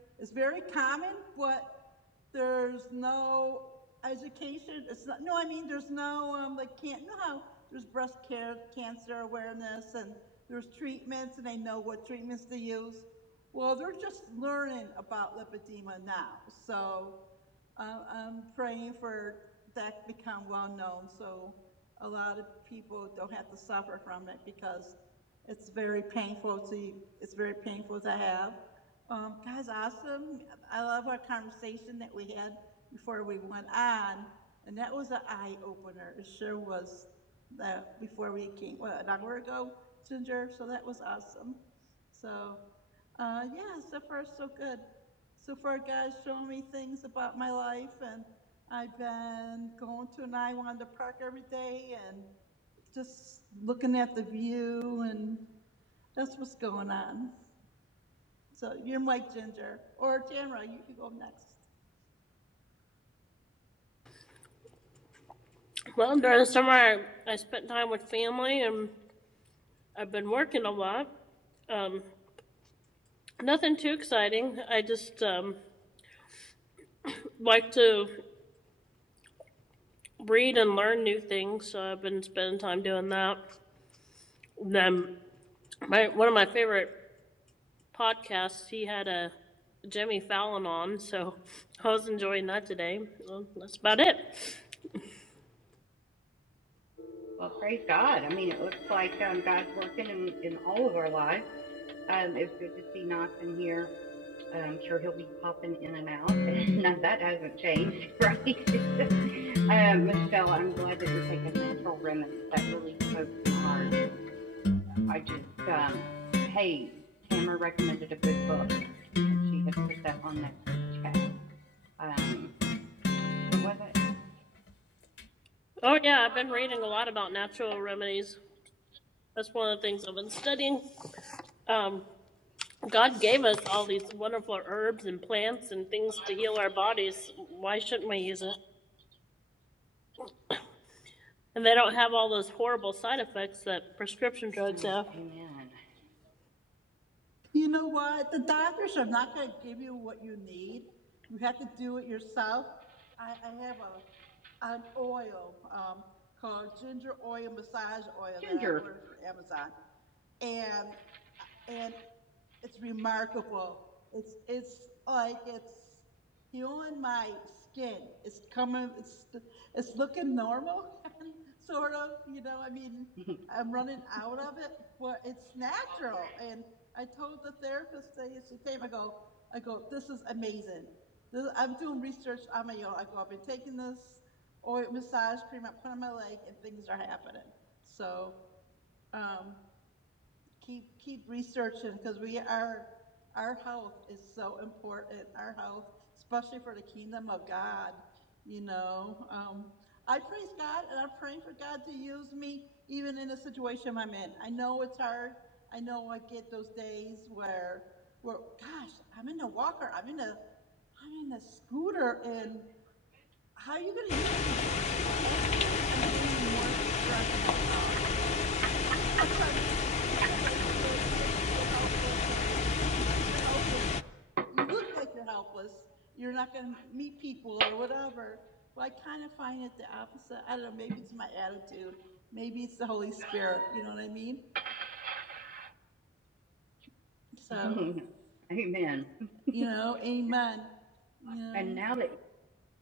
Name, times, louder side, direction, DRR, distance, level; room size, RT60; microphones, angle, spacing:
voice 1, 0.2-1.6 2.3-3.6 4.0-7.4 7.7-10.1 10.5-13.0 13.5-17.1 17.8-19.3 19.8-21.5 22.0-24.9 25.4-26.9 27.2-28.5 29.1-32.6 32.9-34.3 34.7-37.0 37.5-39.7 40.1-41.5 42.2-42.6 43.2-44.8 45.5-48.2 48.7-52.2 52.9-55.4 56.2-57.3 58.6-61.3 147.5-150.8 151.3-152.7 153.2-154.0 154.6-156.0 156.4-159.7 160.4-160.9 161.4-161.9 162.6-163.8 164.1-164.6 165.1-165.6 166.5-167.4 167.7-171.4 171.7-173.1 173.5-174.7 175.0-176.6 176.9-179.1 179.5-180.9 181.3-184.0 184.6-187.4 188.0-188.3 189.1-189.6 190.7-192.8 193.3-195.8 196.3-198.0 198.5-199.7 200.1-202.6 202.9-205.3 205.7-207.8 208.2-210.4 211.0-212.6 213.6-216.8 217.1-222.6 223.1-223.8 224.5-225.7 226.2-228.4 228.8-231.9 232.3-234.4 237.3-237.8 239.5-240.7 241.2-241.8, right 3 dB, 90° right, 5 dB, 1.9 m, -37 dB
voice 2, 65.9-68.9 70.0-71.1 71.7-72.0 73.4-75.5 76.3-76.5 77.0-78.1 80.2-83.4 84.6-85.1 85.8-86.9 88.0-89.3 89.8-94.6 94.9-95.2 125.8-128.3 129.4-132.0 132.6-138.6 140.2-140.6 141.6-145.1, equal, 5° left, 13 dB, 0.7 m, -29 dB
sound 1, 97.0-114.7, left 2 dB, 90° left, 1.3 m, -43 dB
voice 3, 97.4-101.4 102.1-103.9 104.5-113.9 115.1-116.0 116.5-117.0 117.3-118.7 119.3-119.7 120.0-120.8 121.0-121.3 122.0-122.5 123.5-123.9 126.3-127.0 127.7-127.9 136.2-136.4 136.8-136.9 144.7-145.8 158.4-158.8 161.6-161.8 173.3-173.4 175.9-176.0 218.9-219.0 220.2-220.3 224.4-224.8 227.6-227.7 230.9-231.0 233.2-233.8 234.5-235.7 237.6-238.0 238.5-239.3 241.3-242.2, right 3 dB, 50° right, 8 dB, 0.7 m, -33 dB
sound 2, 106.3-106.9 107.8-107.9 108.2-108.4 108.7-111.8 112.6-113.2 113.4-114.3 114.6-116.5 117.3-117.5 117.8-118.0 118.2-118.9 119.1-121.3 122.2-124.2 125.2-125.3, left 2 dB, 70° left, 1.1 m, -30 dB
sound 3, 214.1-224.0, left 4 dB, 40° left, 0.6 m, -30 dB
23.0 x 18.0 x 9.0 m, 1.2 s
head